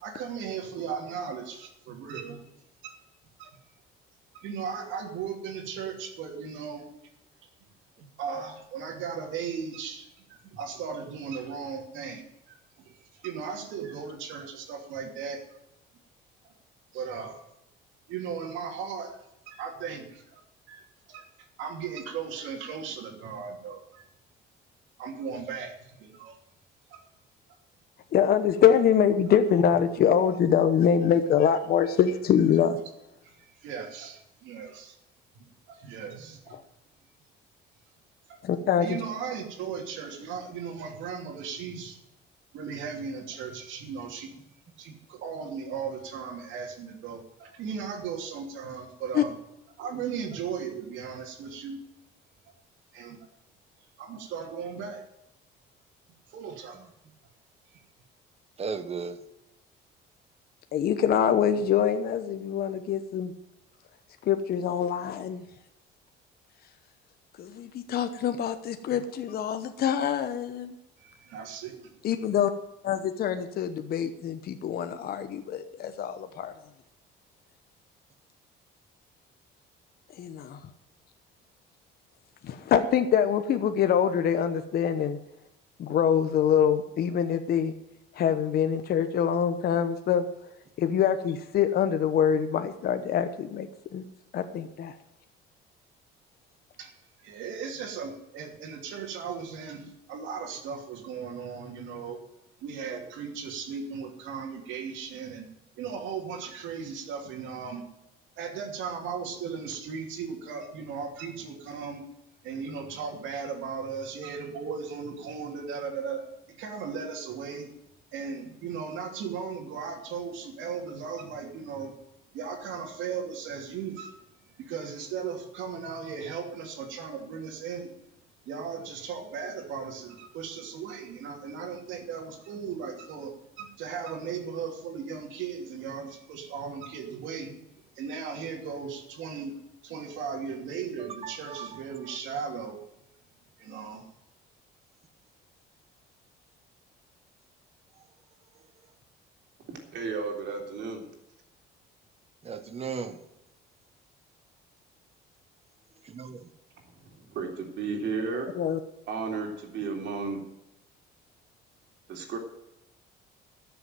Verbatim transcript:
I come in here for y'all knowledge, for real. You know, I, I grew up in the church, but you know, uh, when I got of age, I started doing the wrong thing. You know, I still go to church and stuff like that, but uh, you know, in my heart, I think I'm getting closer and closer to God, though. I'm going back, you know. Your understanding may be different now that you're older, though. It may make a lot more sense to you, you know? Yes, yes, yes. Sometimes you know, I enjoy church. Now, you know, my grandmother, she's really heavy in the church. She, you know, she she calls me all the time and asks me to go. You know, I go sometimes, but uh, I really enjoy it, to be honest with you. And I'm gonna start going back full time. That's good. And you can always join us if you want to get some scriptures online. Because we be talking about the scriptures all the time. I see. Even though it turns into a debate and people want to argue, but that's all a part of it. You know. I think that when people get older, their understanding grows a little, even if they haven't been in church a long time and stuff. If you actually sit under the word, it might start to actually make sense. I think that. Yeah, it's just a, in, in the church I was in, a lot of stuff was going on, you know. We had preachers sleeping with congregation and, you know, a whole bunch of crazy stuff. And um, at that time, I was still in the streets. He would come, you know, our preacher would come and, you know, talk bad about us. Yeah, the boys on the corner, da da da da. It kind of led us away. And, you know, not too long ago, I told some elders, I was like, you know, y'all kind of failed us as youth. Because instead of coming out here helping us or trying to bring us in, y'all just talk bad about us and pushed us away. And I, and I didn't think that was cool, like, for to have a neighborhood full of young kids and y'all just pushed all them kids away. And now here goes twenty, twenty-five years later, the church is very shallow, you know. Hey, y'all, good afternoon. Good afternoon. You know, great to be here. Hello. Honored to be among the script.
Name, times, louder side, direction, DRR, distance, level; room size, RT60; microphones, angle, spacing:
voice 1, 0.0-2.4 2.8-2.9 3.4-3.5 4.4-6.8 8.2-15.4 16.9-17.4 18.1-19.1 19.5-20.4 20.7-21.2 21.6-24.0 25.0-26.4 26.9-27.0 33.2-35.0 35.3-36.6 38.8-42.0 42.5-44.3 44.8-49.3 49.8-51.8 52.9-53.3 54.0-55.0 56.3-56.9 71.0-71.9 96.8-97.0 97.2-102.2 102.6-105.5 105.8-107.8 108.4-112.0 112.4-116.2 116.5-117.7 118.1-121.9 122.3-124.1 124.6-127.9 128.4-137.6 137.9-139.5 139.8-142.8 143.6-144.0, right 6 dB, 85° right, 3 dB, 2.9 m, -37 dB
voice 2, 28.1-32.8 38.4-39.0 49.1-49.2 60.7-63.3 64.3-65.4 67.4-70.8 72.0-72.5 72.8-76.5 80.2-80.6 82.5-85.2 85.8-87.7 88.2-90.2 90.8-94.0 94.3-94.9 158.5-158.8, left 8 dB, 55° left, 8 dB, 1.0 m, -24 dB
voice 3, 58.6-59.2 141.1-141.7 142.1-142.2 152.4-153.2 156.1-156.4, right 5 dB, 35° right, 10 dB, 1.2 m, -35 dB
voice 4, 149.7-151.0 157.3-158.5 159.1-160.4 162.1-162.4, right 4 dB, 70° right, 2 dB, 3.5 m, -33 dB
13.0 x 7.0 x 9.3 m, 0.86 s
cardioid pair, 135°, 19 cm